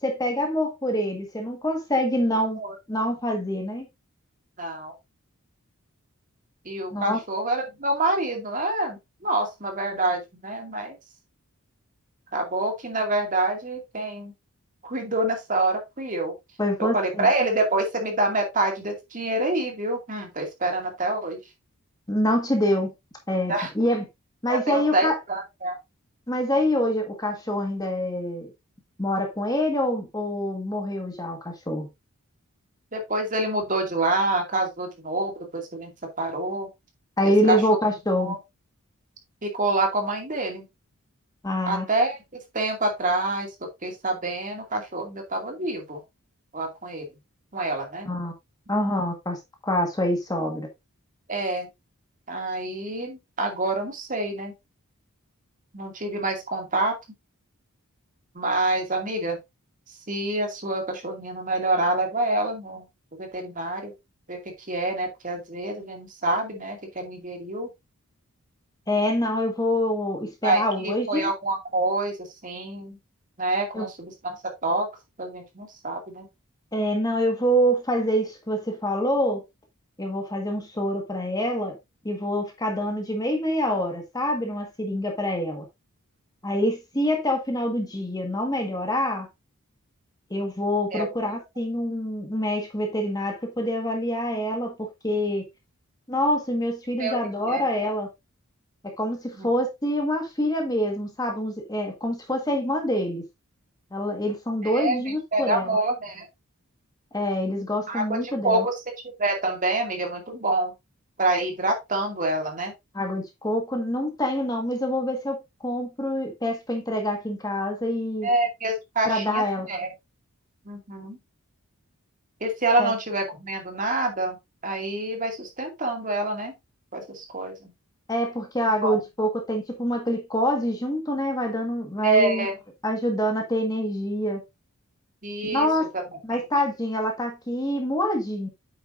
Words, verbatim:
você pega amor por ele, você não consegue não, não fazer, né? Não. E o Nossa. cachorro era meu marido, né? Nossa, na verdade, né? Mas acabou que, na verdade, quem cuidou nessa hora fui eu. Foi eu você. falei pra ele, depois você me dá metade desse dinheiro aí, viu? Hum, tô esperando até hoje. Não te deu. É. E é... Mas, aí o ca... Mas aí hoje o cachorro ainda é... mora com ele ou, ou morreu já o cachorro? Depois ele mudou de lá, casou de novo, depois que a gente separou. Aí ele levou o cachorro. Ficou lá com a mãe dele. Ah. Até esse tempo atrás, que eu fiquei sabendo, o cachorro ainda estava vivo lá com ele, com ela, né? Ah. Aham, com a, com a sua ex-sogra. É, aí agora eu não sei, né? Não tive mais contato, mas, amiga, se a sua cachorrinha não melhorar, leva ela no, no veterinário, ver o que que é, né? Porque às vezes a gente não sabe, né? O que que é migueril. É, não, eu vou esperar Aí que foi hoje. alguma coisa, assim, né? Com substância tóxica, a gente não sabe, né? É, não, eu vou fazer isso que você falou. Eu vou fazer um soro para ela e vou ficar dando de meia em meia hora, sabe? Numa seringa para ela. Aí, se até o final do dia não melhorar, eu vou É, procurar, sim, um, um médico veterinário para poder avaliar ela, porque, nossa, meus filhos é o que adoram é. ela. É como se fosse uma filha mesmo, sabe? Uns- É como se fosse a irmã deles. Ela- eles são É, a gente doidinhos por pega ela. amor, né? É, eles gostam Água de muito dela. coco, se tiver também, amiga, é muito bom para ir hidratando ela, né? Água de coco não tenho, não, mas eu vou ver se eu compro e peço para entregar aqui em casa e É, porque as para dar a caixinhas ela. é. Uhum. E se ela não É, estiver comendo nada, aí vai sustentando ela, né? Com essas coisas. é porque a água Bom, de coco tem tipo uma glicose junto, né? Vai dando, vai é ajudando a ter energia. isso, Nossa, exatamente. mas tadinha, ela tá aqui moadinha.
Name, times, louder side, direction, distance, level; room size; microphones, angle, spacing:
voice 1, 0.0-2.6 2.9-3.8 6.9-7.2 16.6-17.3 22.1-22.9 23.3-24.0 24.4-25.2 26.3-28.5 29.0-31.9 37.2-38.3 41.4-41.9 48.1-48.3 48.7-50.7 68.9-71.3 73.7-73.9 76.7-79.4 80.0-81.8 82.0-85.6 86.4-89.3 90.3-95.5 96.1-98.1 98.8-103.2 103.9-105.8 107.1-108.6 112.9-118.3 119.0-119.7 122.8-122.9 128.1-132.5 132.8-134.4 135.4-135.9 136.2-138.5, equal, 15° left, 1.6 m, -26 dB
voice 2, 2.3-2.8 4.6-4.9 6.6-11.0 12.3-14.3 14.8-16.3 16.8-21.4 23.5-23.7 24.5-25.8 32.9-35.9 36.2-36.7 37.2-37.6 38.2-38.4 39.4-40.6 41.6-42.2 42.5-43.5 43.8-46.0 46.5-47.1 47.5-48.1 50.4-50.5 51.3-51.7 52.3-54.5 55.7-57.0 58.3-59.4 59.9-62.8 63.2-63.9 64.3-67.7 70.4-73.0 73.4-74.9 75.2-76.3 90.9-91.1 97.0-97.2 97.4-97.6 99.4-99.5 104.6-106.3 107.9-110.7 111.2-112.7 118.2-119.9 120.6-121.2 122.4-124.4 124.6-126.5 126.9-127.7 128.8-129.0 132.0-132.5 135.2-135.7 135.9-136.0 136.3-136.4, right 2 dB, 35° right, 2.3 m, -27 dB
8.7 x 7.1 x 2.6 m
head